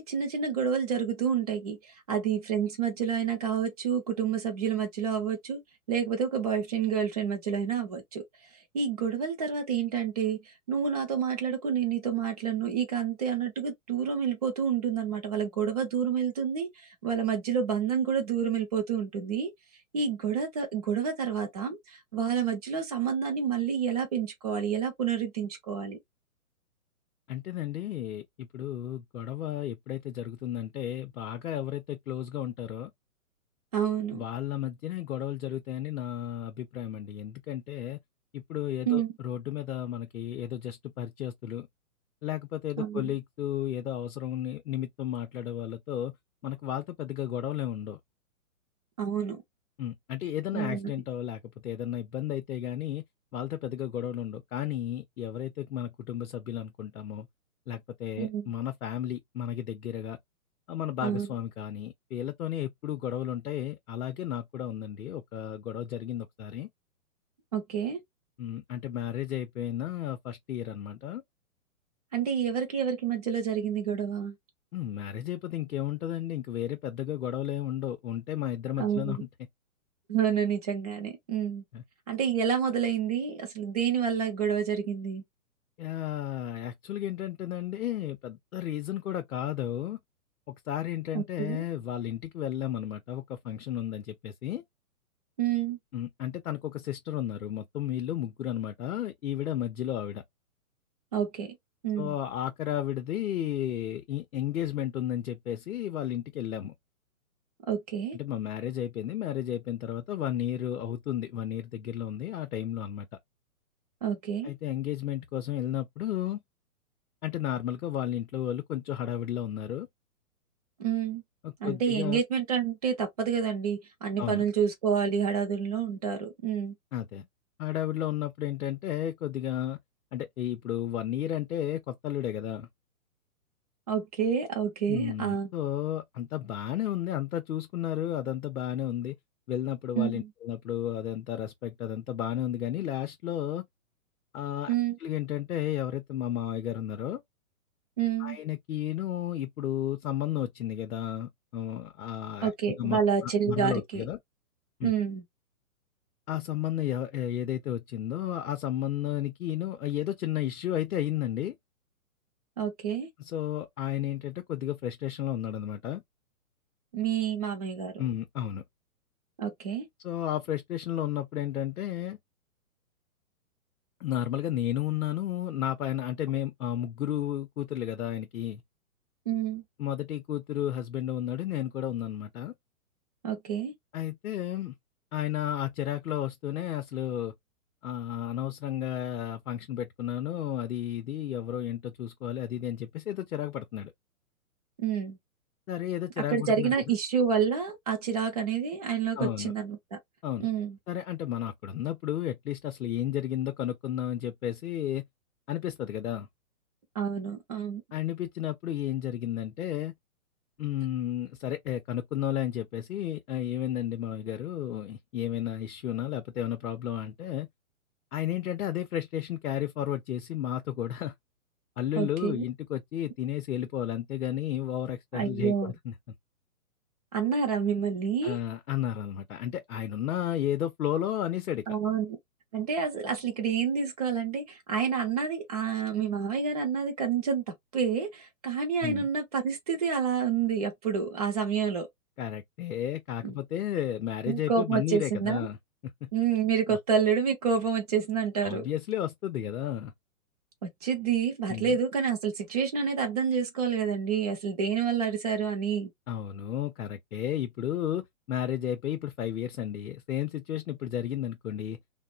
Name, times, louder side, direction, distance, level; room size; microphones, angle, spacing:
voice 1, 0.0-5.6 5.9-8.2 8.7-10.4 10.7-16.7 17.0-19.5 19.9-26.0 33.7-34.2 38.9-39.1 42.8-43.1 49.0-49.4 50.5-50.9 58.2-58.5 61.0-61.3 67.5-68.0 72.1-74.4 78.8-79.2 80.1-81.6 82.1-85.2 91.1-91.6 95.4-95.8 101.1-101.5 101.8-102.1 107.7-108.2 114.0-114.5 120.8-121.2 121.6-126.8 133.9-135.5 140.0-140.3 144.7-145.0 148.0-148.4 152.4-154.1 154.8-155.2 162.6-163.1 166.9-167.9 169.4-169.9 179.3-179.6 183.2-183.7 194.8-195.2 196.2-200.0 200.4-200.8 207.0-207.8 222.0-222.4 225.1-225.7 227.1-228.4 231.7-232.2 232.5-237.4 237.7-241.9 243.2-243.4 244.3-245.5 246.1-248.6 250.6-255.9, right 7 dB, 25° right, 0.6 m, -29 dB
voice 2, 27.3-32.9 34.1-38.0 38.3-41.7 42.2-46.1 46.4-48.0 49.8-53.0 53.3-57.3 57.7-60.2 60.7-66.7 68.4-71.2 74.7-79.3 81.7-81.8 85.8-90.0 90.5-94.6 95.9-100.2 102.0-106.7 108.1-113.1 114.4-116.4 117.2-119.9 121.4-122.2 124.2-124.4 126.9-127.3 127.6-129.8 130.1-132.7 134.9-139.2 139.5-143.7 144.3-144.7 145.0-147.2 148.2-152.5 152.8-154.2 154.8-154.9 156.3-161.5 163.2-166.0 168.0-168.6 170.0-172.2 174.0-178.6 179.8-182.5 183.9-184.8 185.1-187.3 187.8-193.9 195.7-196.9 199.2-199.5 200.2-200.5 200.9-205.0 205.5-206.3 207.9-209.9 210.6-217.5 218.1-221.1 221.8-225.9 228.2-231.7 238.8-239.1 242.2-245.6 245.8-246.1 246.7-246.8 248.4-249.9 251.5-251.8 256.1-261.8, left 11 dB, 70° left, 0.6 m, -33 dB
2.9 x 2.1 x 2.2 m
hypercardioid pair, 165°, 44 cm